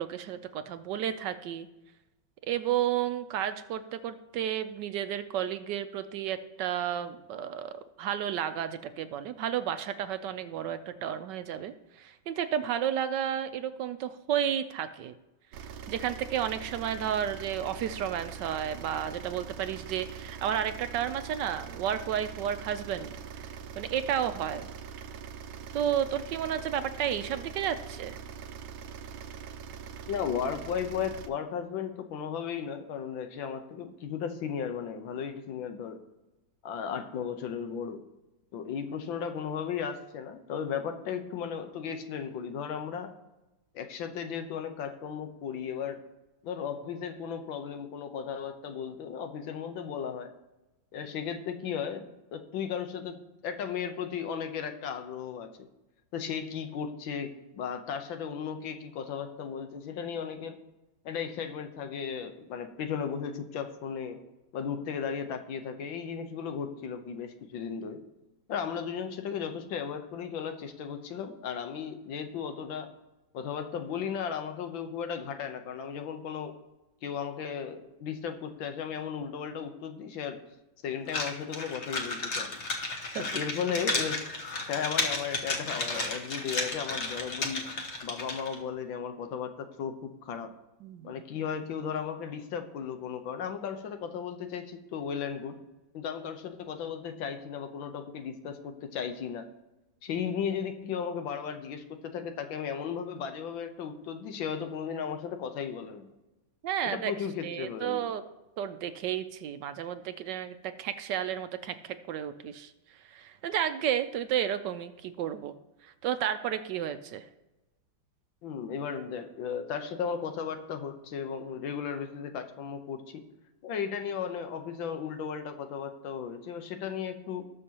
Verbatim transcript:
লোকের সাথে তো কথা বলে থাকি, এবং কাজ করতে করতে নিজেদের কলিগের প্রতি একটা আহ, ভালো লাগা, যেটাকে বলে ভালোবাসাটা হয়তো অনেক বড় একটা টার্ম হয়ে যাবে, কিন্তু একটা ভালো লাগা এরকম তো হয়েই থাকে, যেখান থেকে অনেক সময় ধর যে অফিস রোম্যান্স হয়, বা যেটা বলতে পারিস যে আমার আরেকটা টার্ম আছে না, ওয়ার্ক ওয়াইফ ওয়ার্ক হাজব্যান্ড, মানে এটাও হয়। তো তোর কি মনে হচ্ছে ব্যাপারটা এইসব দিকে যাচ্ছে? না, work wife wife work husband তো কোনোভাবেই নয়, কারণ দেখ সে আমার থেকে কিছুটা সিনিয়র, মানে ভালোই সিনিয়র, ধর আ- আট ন বছরের বড়। তো এই প্রশ্নটা কোনোভাবেই আসছে না। তবে ব্যাপারটা একটু মানে তোকে এক্সপ্লেন করি। ধর আমরা একসাথে যেহেতু অনেক কাজকর্ম করি, এবার ধর অফিসের কোনো প্রবলেম, কোনো কথাবার্তা বলতে হলে অফিসের মধ্যে বলা হয়। এবার সেক্ষেত্রে কি হয়, তো তুই কারোর সাথে, একটা মেয়ের প্রতি অনেকের একটা আগ্রহ আছে, তো সে কি করছে বা তার সাথে অন্য কে কি কথাবার্তা বলছে সেটা নিয়ে অনেকের একটা এক্সাইটমেন্ট থাকে। মানে পেছনে বসে চুপচাপ শোনে বা দূর থেকে দাঁড়িয়ে তাকিয়ে থাকে, এই জিনিসগুলো ঘটছিল কি বেশ কিছুদিন ধরে। আর আমরা দুজন সেটাকে যথেষ্ট অ্যাভয়েড করেই চলার চেষ্টা করছিলাম। আর আমি যেহেতু অতটা কথাবার্তা বলি না, আর আমাকেও কেউ খুব একটা ঘাটায় না, কারণ আমি যখন কোনো কেউ আমাকে ডিস্টার্ব করতে আসে আমি এমন উল্টো পাল্টা উত্তর দিই, সে আর সেকেন্ড টাইম আমার সাথে কোনো কথাই বলতে চায় না। এর ফলে এর হ্যাঁ, মানে আমার এটা একটা অ- অদ্ভুত ইয়ে আছে। আমার বরাবরই বাবা মাও বলে যে আমার কথাবার্তা থ্রো খুব খারাপ। মানে কি হয়, কেউ ধর আমাকে ডিস্টার্ব করলো কোনো কারণে, আমি কারোর সাথে কথা বলতে চাইছি তো ওয়েল অ্যান্ড গুড, কিন্তু আমি কারোর সাথে কথা বলতে চাইছি না বা কোনো টপিকে ডিসকাস করতে চাইছি না, সেই নিয়ে যদি কেউ আমাকে বারবার জিজ্ঞেস করতে থাকে, তাকে আমি এমন ভাবে বাজেভাবে একটা উত্তর দিই, সে হয়তো কোনোদিন আমার সাথে কথাই বলে না। হ্যাঁ এটা দেখ, প্রচুর সে ক্ষেত্রে তো হয়। তোর দেখেইছি মাঝে মধ্যে কিরকম একটা খ্যাঁক শেয়ালের মতো খ্যাঁক খ্যাঁক করে উঠিস। তো যাকগে, তুই তো এরকমই, কি করব। তো তারপরে কি হয়েছে? হুম, এবার দেখ, আহ, তার সাথে আমার কথাবার্তা হচ্ছে এবং রেগুলার বেসিসে কাজকর্ম করছি। এবার এটা নিয়ে অনেক অফিসে উল্টো পাল্টা কথাবার্তাও হয়েছে, এবার সেটা নিয়ে একটু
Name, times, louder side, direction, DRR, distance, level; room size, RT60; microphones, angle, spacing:
voice 1, 0.0-1.7 2.4-15.1 15.9-24.7 25.7-28.2 83.1-83.2 90.8-91.1 106.6-107.1 107.4-108.2 108.6-115.5 115.8-117.2, right 10 dB, 70° right, 10 dB, 1.1 m, -32 dB
sound 1, 15.5-31.3, right 7 dB, 90° right, 1.5 m, -43 dB
voice 2, 30.1-36.0 36.6-38.0 38.5-43.1 43.7-46.0 46.4-50.3 50.9-55.7 56.1-60.6 61.0-64.2 64.5-68.0 68.5-72.9 73.3-76.6 77.0-80.4 80.8-82.6 83.1-84.2 84.6-87.7 88.0-90.5 91.0-95.6 95.9-99.5 100.0-106.1 106.8-108.1 118.4-123.3 123.6-127.5, left 7 dB, 80° left, 7 dB, 1.6 m, -35 dB
sound 2, 81.1-88.6, left 3 dB, 40° left, 1.3 m, -33 dB
19.0 x 6.3 x 2.9 m, 1.0 s
omnidirectional pair, 2.1 m